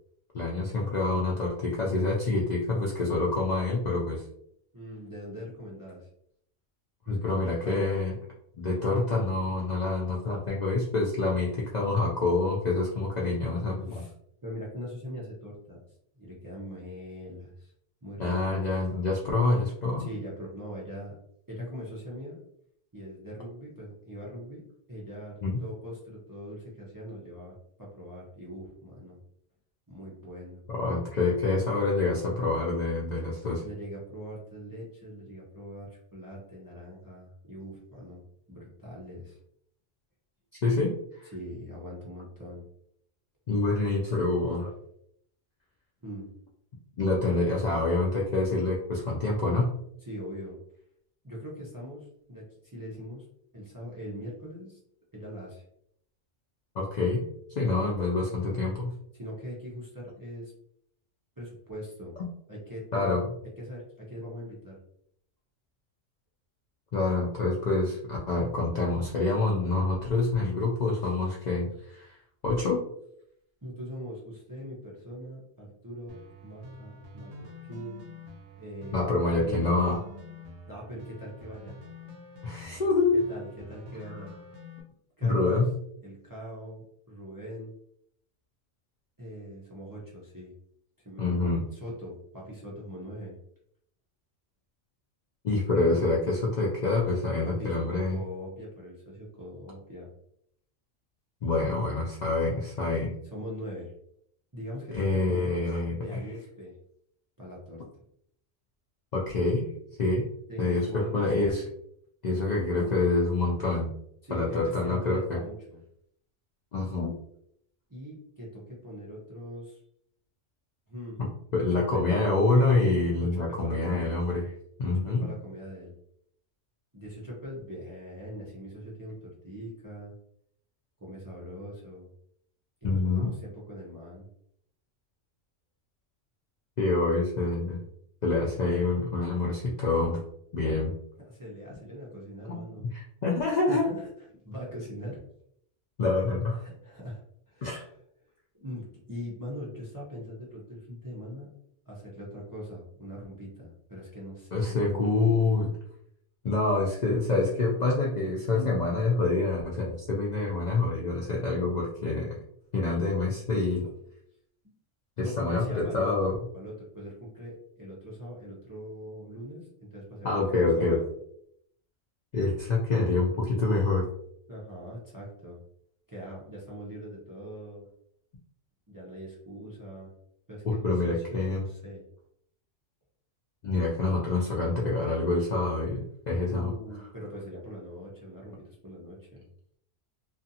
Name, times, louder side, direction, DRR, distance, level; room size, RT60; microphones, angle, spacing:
voice 1, 0.3-4.2 7.1-8.1 8.6-14.0 18.2-20.1 25.4-25.5 30.7-33.6 40.6-40.9 43.5-44.7 47.0-49.7 56.8-57.2 57.6-58.9 62.9-63.2 66.9-72.2 72.4-72.8 78.9-80.0 82.4-83.2 85.2-85.7 91.2-91.6 95.4-98.2 101.4-103.1 104.9-106.2 109.1-109.7 110.0-110.2 110.6-111.6 112.2-113.9 114.3-115.4 116.7-117.2 121.5-124.4 124.8-125.3 132.8-133.3 136.8-137.8 138.2-140.2 140.5-141.0 142.5-142.6 142.9-143.9 146.0-146.6 147.6-147.8 154.5-155.7 156.4-162.4 162.7-163.9 165.2-166.4 170.2-171.0 172.3-174.1 180.6-181.6 183.6-186.7, left 3 dB, 85° left, -3 dB, 0.3 m, -26 dB
voice 2, 4.7-6.1 7.0-7.8 13.9-14.1 14.4-15.8 16.1-17.7 18.0-18.7 20.0-21.2 21.5-22.4 22.9-29.2 29.9-30.6 33.6-38.2 38.5-39.4 41.3-42.6 46.0-46.3 50.1-50.5 51.2-53.3 53.5-54.8 55.1-55.6 59.1-60.5 61.4-62.1 62.5-63.2 63.6-64.8 73.6-76.2 76.4-78.2 78.6-79.8 80.7-81.8 83.1-84.3 85.2-85.6 86.0-87.7 89.2-90.5 91.0-93.3 97.4-100.1 103.3-103.9 104.5-105.6 105.9-106.7 107.4-107.8 110.5-111.6 114.2-115.8 117.9-119.8 120.9-121.2 121.6-121.7 121.9-122.1 123.2-123.3 123.6-124.2 124.8-125.9 126.9-130.1 131.0-132.1 132.8-134.3 141.2-142.9 143.7-145.2 146.5-147.2 147.5-147.9 148.5-151.5 151.9-155.3 164.6-164.8 165.2-171.0 174.5-175.6 176.1-177.9 178.9-180.1 180.5-182.0 186.5-189.4, equal, 30° right, -5 dB, 0.4 m, -41 dB
sound 1, 76.1-84.8, left 2 dB, 65° right, 0.8 m, -46 dB
2.4 x 2.4 x 2.7 m, 0.71 s
omnidirectional pair, 1.3 m